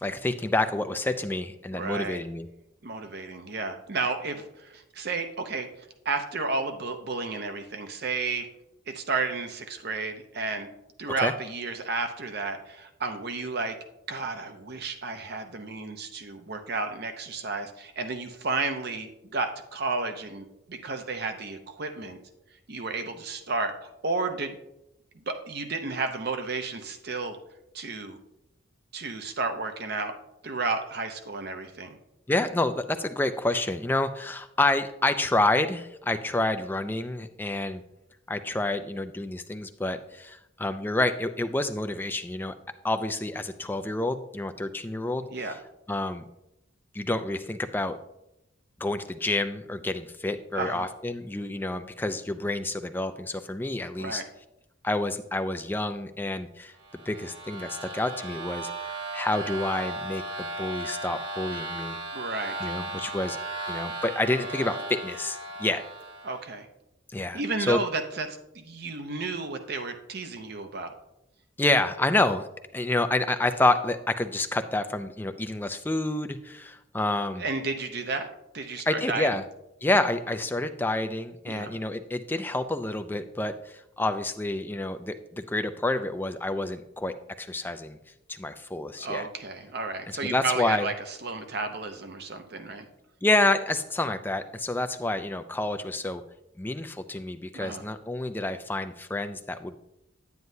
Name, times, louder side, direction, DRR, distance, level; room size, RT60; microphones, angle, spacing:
voice 1, 0.0-2.5 11.2-11.3 32.3-37.8 38.3-42.5 42.8-45.6 45.9-46.2 46.9-48.0 48.8-54.2 54.8-56.7 57.1-58.7 59.1-62.0 62.6-63.4 63.7-65.8 67.1-67.4 67.7-67.8 71.6-72.5 72.7-77.4 78.9-79.4 79.8-88.0 88.3-89.2 90.1-90.9 93.2-96.2 96.6-99.8, left 2 dB, 10° left, 9 dB, 0.3 m, -28 dB
voice 2, 1.7-2.2 2.8-8.5 8.9-10.7 11.0-13.8 14.1-22.2 22.7-24.6 25.3-27.4 27.7-28.2 28.9-30.1 30.4-32.0 45.3-45.6 50.5-50.9 54.0-54.2 62.1-62.6 66.2-66.7 67.3-70.9 77.4-79.4 81.5-81.8 89.0-92.9 97.5-97.8, right 3 dB, 50° right, 7 dB, 0.7 m, -32 dB
sound 1, 56.8-66.5, right 2 dB, 90° right, 1.5 m, -36 dB
9.4 x 9.2 x 2.7 m, 0.87 s
head